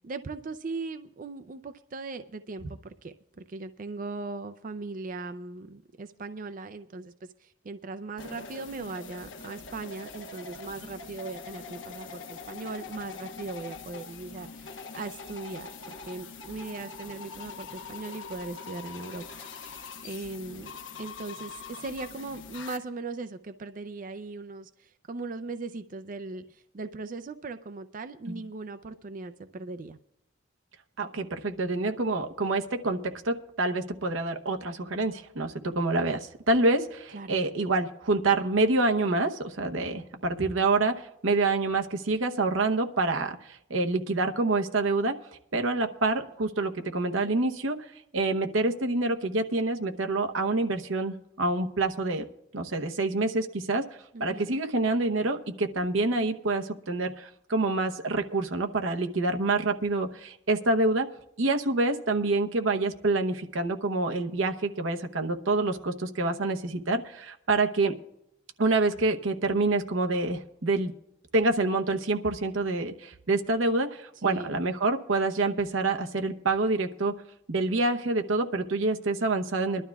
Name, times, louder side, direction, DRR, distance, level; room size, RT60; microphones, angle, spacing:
voice 1, 0.0-7.1 7.4-15.7 16.0-19.2 19.5-20.7 21.0-30.0 37.1-37.4 54.1-54.6 74.2-74.5, right 3 dB, 45° right, 10 dB, 0.4 m, -39 dB
sound 1, 8.2-22.8, left 5 dB, 70° left, 1.1 m, -43 dB
voice 2, 31.0-45.2 45.5-47.9 48.1-52.2 52.5-53.9 54.2-61.1 61.4-67.9 68.6-70.9 71.3-77.1 77.5-79.8, right 2 dB, 90° right, 6 dB, 0.9 m, -27 dB
22.5 x 12.0 x 2.3 m, 0.79 s
head